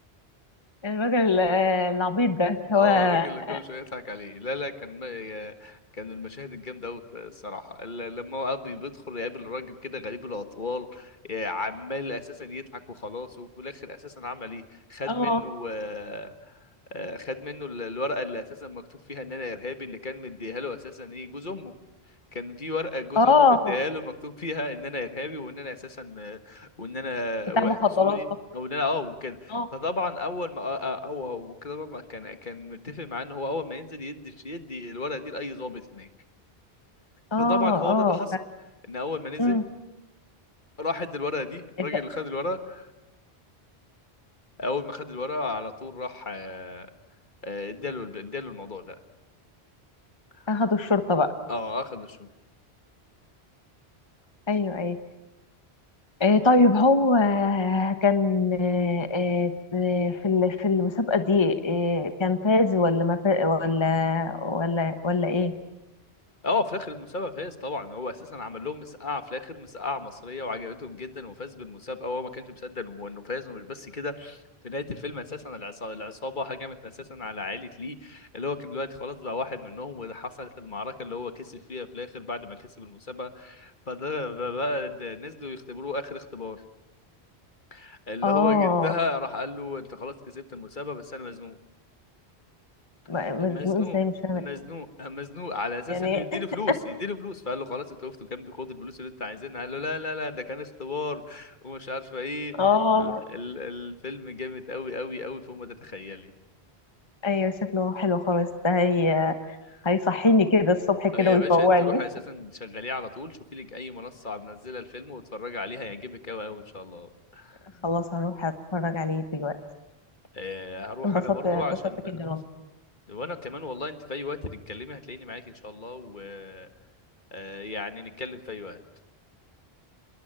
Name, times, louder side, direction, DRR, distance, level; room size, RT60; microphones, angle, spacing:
voice 1, 0.8-3.6 15.1-15.4 23.2-23.8 27.5-28.2 29.5-29.7 37.3-38.2 39.4-39.6 50.5-51.3 54.5-55.0 56.2-65.5 88.2-88.9 93.1-94.4 95.9-96.4 102.6-103.2 107.2-109.4 109.8-112.0 117.8-119.6 121.0-121.6 122.2-122.4, left 3 dB, 25° left, 9 dB, 1.2 m, -23 dB
voice 2, 2.7-16.5 16.9-18.8 19.1-21.7 22.3-28.3 28.5-36.1 37.4-38.3 38.9-39.6 40.8-42.9 44.6-46.9 47.4-49.0 50.4-50.5 51.5-52.3 66.4-86.6 87.7-91.6 93.4-94.0 94.3-102.7 102.9-106.3 109.7-109.8 111.1-117.6 120.3-122.1 123.1-126.7 127.3-128.8, left 3 dB, 50° left, 9 dB, 1.7 m, -34 dB
26.0 x 22.0 x 9.0 m, 0.96 s
omnidirectional pair, 1.1 m